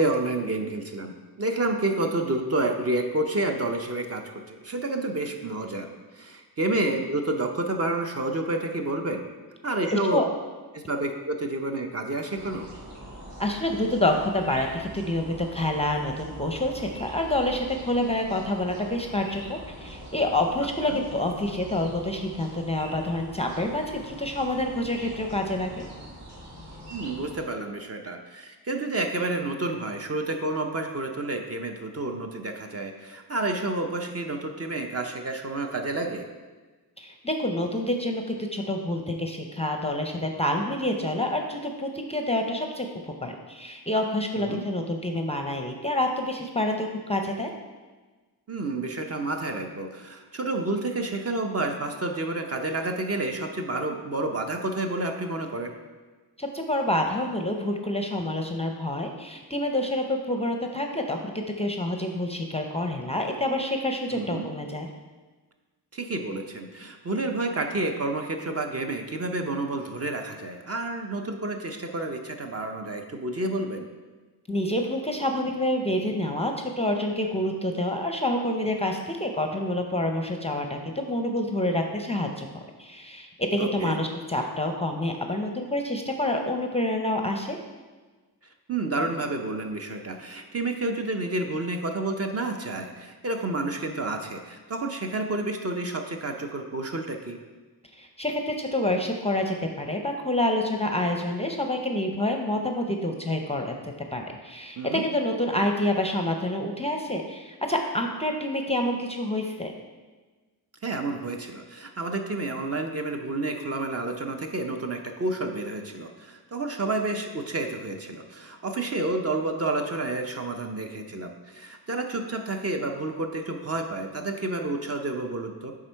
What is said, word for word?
Online game খেলছিলাম। দেখলাম কে কত দ্রুত রিঅ্যাক্ট করছে আর দলের সাথে কাজ করছে, সেটা কিন্তু বেশ মজার। গেমে দ্রুত দক্ষতা বাড়ানোর সহজ উপায়টা কি বলবেন? আর এটাও এসব অফিস বা ব্যক্তিগত জীবনে কাজে আসে কোনো? আসলে দ্রুত দক্ষতা বাড়াতে কিন্তু নিয়মিত খেলা, নতুন কৌশল শেখা আর দলের সাথে খোলামেলায় কথা বলাটা বেশ কার্যকর। এই অভ্যাসগুলো কিন্তু অফিসে দলগত সিদ্ধান্ত নেওয়া বা ধরেন চাপের মাঝে দ্রুত সমাধান খোঁজার ক্ষেত্রেও কাজে লাগে। হুম, বুঝতে পারলাম বিষয়টা। কেউ যদি একেবারে নতুন হয়, শুরুতে কোন অভ্যাস গড়ে তুললে টিমে দ্রুত উন্নতি দেখা যায়? আর এইসব অভ্যাস কি নতুন টিমে কাজ শেখার সময়ও কাজে লাগে? দেখুন, নতুনদের জন্য কিন্তু ছোট ভুল থেকে শেখা, দলের সাথে তাল মিলিয়ে চলা আর দ্রুত প্রতিক্রিয়া দেওয়াটা সবচেয়ে উপকারী। এই অভ্যাসগুলো হুম। কিন্তু নতুন টিমে মানায় নিতে আর আত্মবিশ্বাস বাড়াতেও খুব কাজে দেয়। হুম, বিষয়টা মাথায় রাখবো। ছোট ভুল থেকে শেখার অভ্যাস বাস্তব জীবনে কাজে লাগাতে গেলে সবচেয়ে বড় বড় বাধা কোথায় বলে আপনি মনে করেন? সবচেয়ে বড় বাধা হলো ভুল করলে সমালোচনার ভয়। টিমে দোষারোপের প্রবণতা থাকলে তখন কিন্তু কেউ সহজে ভুল স্বীকার করে না, এতে আবার শেখার হুম, সুযোগটাও কমে যায়। ঠিকই বলেছেন। ভুলের ভয় কাটিয়ে কর্মক্ষেত্র বা গেমে কিভাবে মনোবল ধরে রাখা যায় আর নতুন করে চেষ্টা করার ইচ্ছাটা বাড়ানো যায়, একটু বুঝিয়ে বলবেন? নিজের ভুলকে স্বাভাবিকভাবে বেঁধে নেওয়া, ছোট অর্জনকে গুরুত্ব দেওয়া আর সহকর্মীদের কাছ থেকে গঠনমূলক পরামর্শ চাওয়াটা কিন্তু মনোবল ধরে রাখতে সাহায্য করে। এতে কিন্তু ওকে। মানসিক চাপটাও কমে, আবার নতুন করে চেষ্টা করার অনুপ্রেরণাও আসে। হুম, দারুণভাবে বললেন বিষয়টা। টিমে কেউ যদি নিজের ভুল নিয়ে কথা বলতে না চায়, এরকম মানুষ কিন্তু আছে। তখন শেখার পরিবেশ তৈরির সবচেয়ে কার্যকর কৌশলটা কি? সেক্ষেত্রে ছোট ওয়ার্কশপ করা যেতে পারে বা খোলা আলোচনা আয়োজনে সবাইকে নির্ভয়ে মতামত দিতে উৎসাহী করা যেতে পারে। এতে হুম। কিন্তু নতুন আইডিয়া বা সমাধানও উঠে আসে। আচ্ছা, আপনার টিমে কি এমন কিছু হয়েছে? হ্যাঁ, এমন হয়েছিল। আমাদের টিমে অনলাইন গেমের ভুল নিয়ে খোলামেলা আলোচনা থেকে নতুন একটা কৌশল বের হয়েছিল। তখন সবাই বেশ উৎসাহিত হয়েছিল। অফিসেও দলবদ্ধ আলোচনায় এর সমাধান দেখেছিলাম। যারা চুপচাপ থাকে বা ভুল করতে একটু ভয় পায়, তাদের কিভাবে উৎসাহ দেবো বলুন তো?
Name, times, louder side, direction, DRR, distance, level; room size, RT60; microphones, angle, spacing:
voice 1, 0.0-5.9 6.1-9.3 9.6-10.2 10.7-12.7 20.8-21.0 26.9-36.2 44.3-44.6 48.5-55.7 64.1-64.5 65.9-73.9 83.6-84.0 88.7-97.4 104.8-105.0 110.8-125.7, right 2 dB, 35° right, 4 dB, 0.7 m, -29 dB
voice 2, 9.9-10.2 13.4-25.8 37.0-42.9 43.2-47.5 56.4-64.9 74.5-87.6 97.9-109.7, left 1 dB, 15° left, 3 dB, 0.5 m, -27 dB
sound 1, 12.3-27.4, equal, 80° right, 2.2 m, -43 dB
9.6 x 3.7 x 4.5 m, 1.3 s
wide cardioid pair, 125°, 41 cm